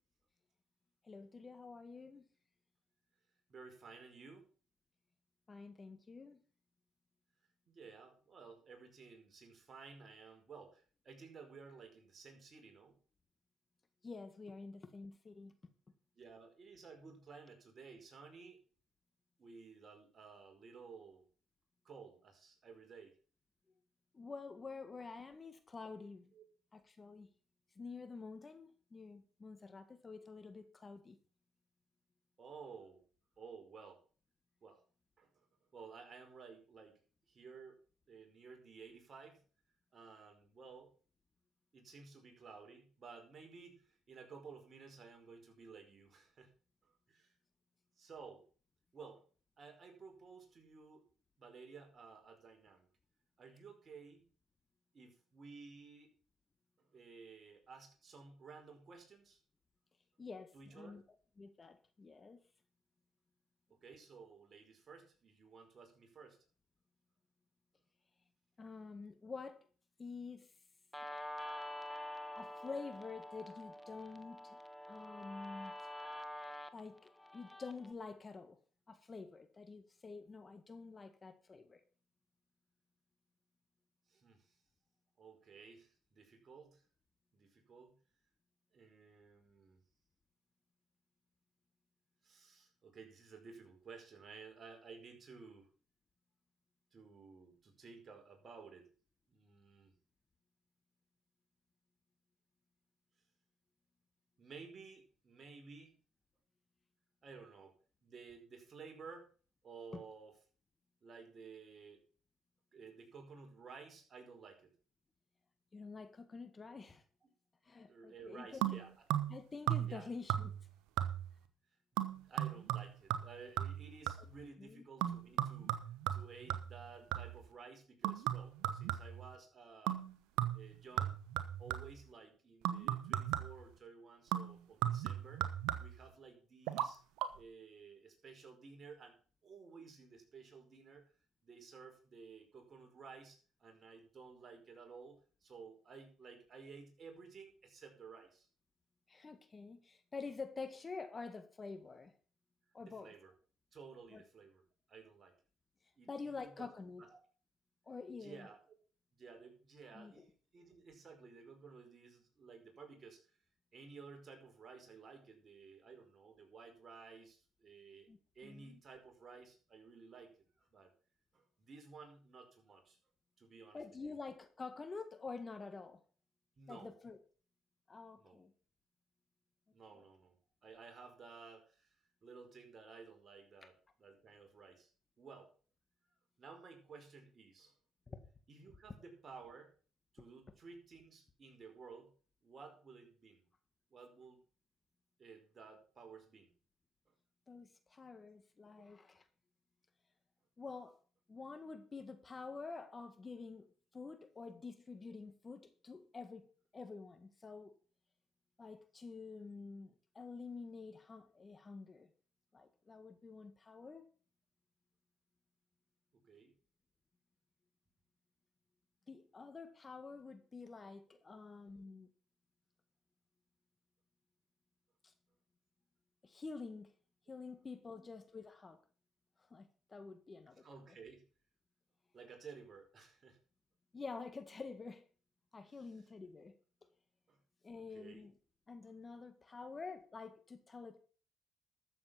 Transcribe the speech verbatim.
Hello, Tulia. How are you? Very fine, and you? Fine, thank you. Yeah, well, everything seems fine. I am, well, I think that we are like in the same city, no? Yes, we are in the same city. Yeah, it is a good climate today, sunny with a, a little cold as every day. Well, where where I am is cloudy. Actually, it's near the mountain, near Monserrate, so it's a little bit cloudy. Oh, oh, well, well, well, I, I am right, like here uh, near the eighty-five, and well, it seems to be cloudy, but maybe in a couple of minutes I am going to be like you. So, well, I, I propose to you, Valeria, uh, a dynamic. Are you okay if we uh, ask some random questions to Yes, each I'm other? with that. Yes. Okay, so ladies first, if you want to ask me first. Um, what is a flavor that you don't um like? You don't like at all. A flavor that you say, no, I don't like that flavor. Hmm, okay, difficult, difficult. Um, okay, this is a difficult question. I, I, I need to to to think a- about it. Mm, maybe maybe I don't know the the flavor of like the uh, the coconut rice. I don't like it. You don't like coconut rice? Uh, Okay, rice, but yeah, I think it's yeah. delicious. I don't like it. Uh, it. It is really Okay. difficult to me to to eat that type of rice because, well, since I was uh, uh, young, always like in the twenty-four or thirty-first of, of December, we have like this uh, special dinner, and always in the special dinner they serve the coconut rice, and I don't like it at all. So I like I ate everything except the rice, Okay, but is the texture or the flavor or the both? flavor, totally the Or, flavor. I don't like it. It, but you it, like it doesn't coconut pass. or either? Yeah, yeah, the, yeah. Neither. It, it, exactly. The coconut is like the part because any other type of rice I like it. The I don't know the white rice, uh, any Okay. type of rice I really like it. But this one not too much, to be honest But do with you you. like coconut or not at all? Like the No, fruit? Oh, no, okay. no, Okay. no, no. I, I have that little thing that I don't like that that kind of rice. Well, now my question is: if you have the power to do three things in the world, what will it be? What will uh, that powers be? Those powers, like, well, one would be the power of giving food or distributing food to every everyone. So like to um, eliminate hun- a hunger, like that would be one power. Okay. The other power would be like um healing healing people just with a hug. Like that would be another power. Okay. Like a teddy bear. Yeah, like a teddy bear, a healing teddy bear. um, Okay. and another power like to tele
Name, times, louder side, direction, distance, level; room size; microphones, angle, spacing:
voice 1, 1.0-2.2 5.5-6.4 14.0-15.5 24.1-26.3 26.7-27.3 27.8-31.2 60.2-61.0 61.4-62.4 68.6-69.7 70.0-70.5 72.4-74.6 74.9-75.8 76.7-78.6 78.9-81.8 109.9-110.0 115.7-117.0 117.7-118.8 119.3-120.5 124.6-124.8 149.1-152.1 152.7-153.1 154.1-154.2 156.1-157.0 157.9-158.5 159.9-160.2 168.1-168.2 168.4-168.8 173.7-176.0 176.7-177.2 177.9-178.5 179.9-180.0 188.1-188.2 197.5-199.3 200.6-201.0 201.3-206.5 206.7-207.7 208.6-212.1 212.5-214.1 219.1-222.1 225.0-225.1 226.2-226.9 227.3-228.8 229.5-230.6 233.9-235.0 235.5-236.5 237.6-238.3 238.7-241.0, left 4 dB, 30° left, 1.8 m, -48 dB
voice 2, 3.5-4.5 7.7-13.0 16.1-18.6 19.4-21.3 21.8-23.1 26.3-26.4 32.4-33.0 33.4-34.0 34.6-34.8 35.2-35.5 35.7-37.0 37.3-37.8 38.1-39.4 39.9-40.9 41.7-46.5 46.8-47.4 48.0-48.5 48.9-49.3 49.6-51.0 51.4-52.9 53.4-54.3 54.9-56.1 56.9-59.4 60.5-61.0 63.7-66.4 84.1-84.6 85.2-86.8 87.3-88.0 88.7-89.8 92.2-95.7 96.9-98.9 99.3-99.9 104.4-105.9 107.2-107.8 108.0-109.3 109.6-110.3 111.0-112.0 112.7-114.7 117.2-117.3 117.9-119.0 119.8-120.1 121.9-125.7 126.1-130.0 130.5-131.2 131.6-135.4 135.8-137.0 137.3-141.1 141.4-148.5 152.8-153.3 153.7-154.6 154.9-155.3 156.0-156.7 157.0-157.2 158.2-158.6 159.1-163.2 163.7-168.1 168.3-170.3 170.6-170.9 171.3-173.0 173.4-174.1 176.6-176.9 178.1-178.4 179.7-180.4 180.6-181.9 182.2-184.9 185.2-185.5 186.4-187.7 188.5-189.7 190.1-192.1 192.4-193.5 193.9-194.4 195.2-196.5 197.1-197.2 198.7-198.8 216.1-216.5 221.3-221.4 227.9-228.1 230.6-231.3 232.1-233.4 235.8-235.9 237.3-237.4 237.7-238.2 239.6-239.7, right 5 dB, 45° right, 5.0 m, -55 dB
Guitar, 70.9-77.9, left 1 dB, 5° left, 1.4 m, -47 dB
sound 1, 118.6-119.4 119.7-120.0 120.3-120.7 121.0-121.4 122.0-124.4 125.0-127.5 128.0-129.3 129.9-130.1 130.4-132.0 132.7-133.7 134.3-136.1 136.7-136.9 137.2-137.3, right 12 dB, 85° right, 1.1 m, -37 dB
13.0 x 7.7 x 5.8 m
supercardioid pair, 70°, 0 cm